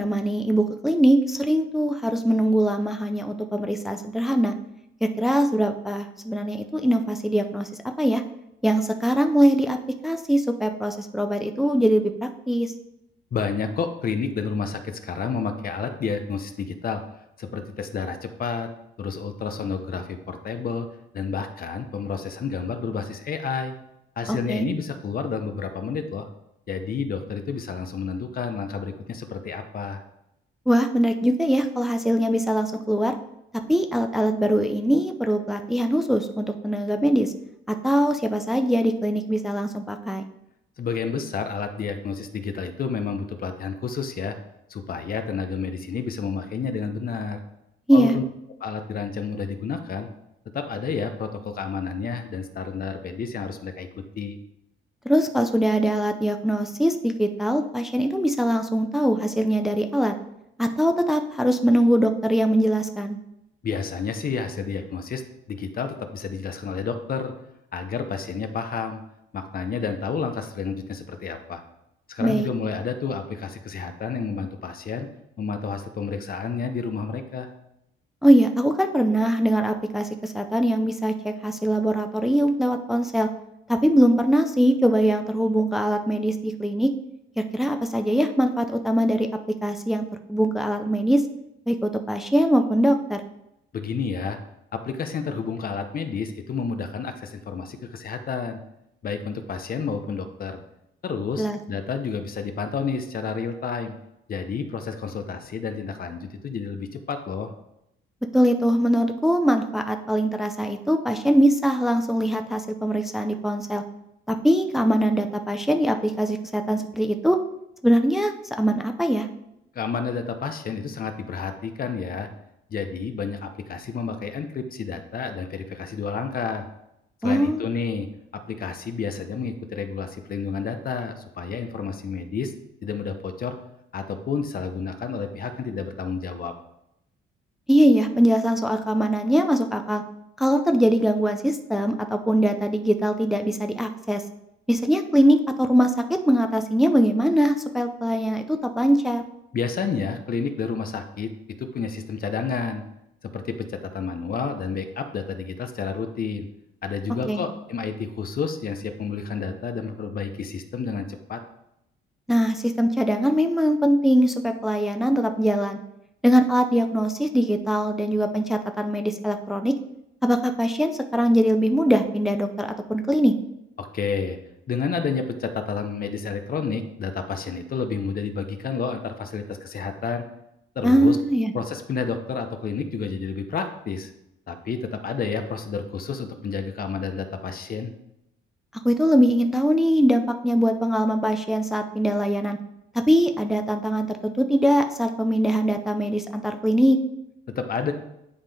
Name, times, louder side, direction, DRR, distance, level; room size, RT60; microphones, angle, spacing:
voice 1, 0.0-4.5 5.0-7.7 8.0-8.2 8.6-9.8 10.0-12.7 24.3-24.7 30.7-33.1 33.7-37.3 37.8-40.2 47.9-48.2 55.1-60.1 60.6-63.2 72.2-72.5 78.2-83.3 83.7-86.9 87.5-89.3 89.6-91.2 91.7-93.2 101.4-101.6 108.3-113.8 114.3-117.4 117.8-118.3 118.6-119.3 127.2-127.6 137.7-140.0 140.4-144.2 144.7-149.2 157.3-157.5 162.3-165.8 166.2-169.8 170.2-173.3 180.8-181.5 188.8-192.6 192.9-197.0, equal, ahead, 5 dB, 0.5 m, -22 dB
voice 2, 13.3-17.0 17.4-18.7 19.0-20.9 21.1-23.7 24.2-26.3 26.7-30.0 40.8-44.4 44.7-47.4 47.9-48.2 48.6-50.1 50.5-53.9 54.2-54.4 63.6-65.2 65.5-67.3 67.7-69.0 69.3-71.6 72.1-75.1 75.4-77.5 93.7-94.4 94.7-98.6 99.0-100.6 101.0-103.9 104.3-107.5 119.7-122.3 122.7-126.7 127.2-128.1 128.5-132.5 132.8-133.6 133.9-136.5 149.5-151.3 151.6-152.8 153.3-156.5 156.8-161.4 173.8-174.4 174.7-180.2 180.8-181.2 181.5-184.1 184.5-187.9 197.5-197.9, left 5 dB, 50° left, 8 dB, 0.7 m, -30 dB
9.8 x 3.6 x 3.4 m, 0.83 s
cardioid pair, 90°, 20 cm